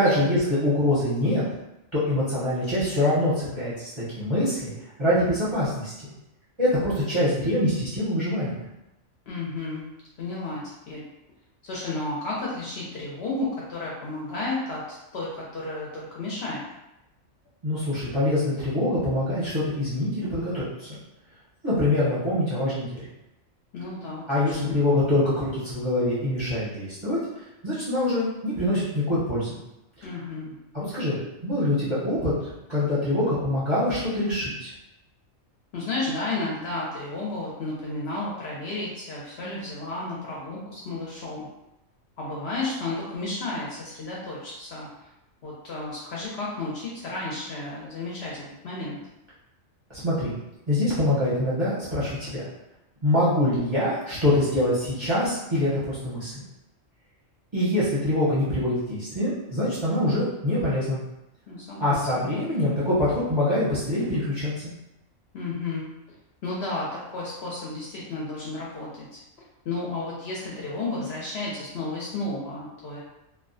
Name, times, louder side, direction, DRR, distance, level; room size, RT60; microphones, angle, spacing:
voice 1, 0.0-1.4 1.9-4.7 5.0-5.9 6.6-8.6 17.6-20.9 21.6-23.0 24.3-27.2 27.6-29.5 30.7-34.7 49.9-50.3 50.7-52.5 53.0-56.3 57.5-61.0 61.8-64.5, left 1 dB, 30° right, -11 dB, 0.6 m, -24 dB
voice 2, 9.3-9.8 10.2-11.0 11.6-16.6 23.7-24.8 30.0-30.5 35.7-41.5 42.2-44.9 45.4-49.0 61.5-62.4 65.3-65.8 66.4-66.9 67.1-69.2 69.6-73.0, left 2 dB, 65° left, -5 dB, 0.7 m, -32 dB
2.3 x 2.1 x 2.5 m, 0.91 s
omnidirectional pair, 1.4 m